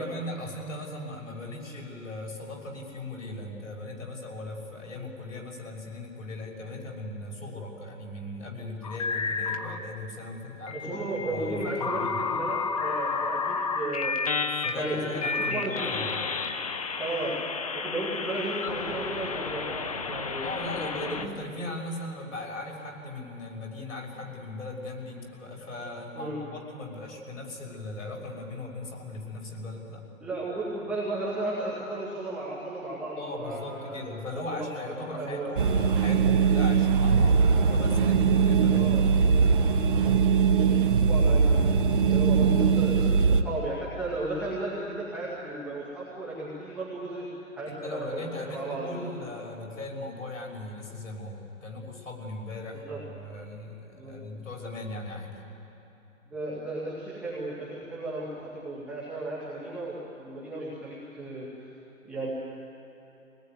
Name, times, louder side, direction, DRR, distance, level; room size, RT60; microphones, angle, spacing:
voice 1, 0.0-12.2 14.5-16.2 20.4-30.0 33.2-38.9 41.9-42.2 47.7-55.3, left 2 dB, 70° left, 0 dB, 6.4 m, -38 dB
sound 1, 8.8-9.8 10.7-21.3, left 5 dB, 25° left, 0.8 m, -31 dB
voice 2, 10.7-14.1 14.7-16.0 17.0-17.4 17.7-21.3 26.2-26.4 30.2-34.0 34.3-34.7 35.0-35.5 38.7-39.0 40.5-47.3 47.5-48.9 52.7-53.0 53.9-54.2 56.3-58.3 58.5-61.5 62.0-62.3, right 2 dB, 5° right, -9 dB, 1.8 m, -34 dB
sound 2, 35.6-43.4, right 6 dB, 40° right, 1.0 m, -21 dB
24.0 x 19.0 x 9.5 m, 2.9 s
hypercardioid pair, 165°, 41 cm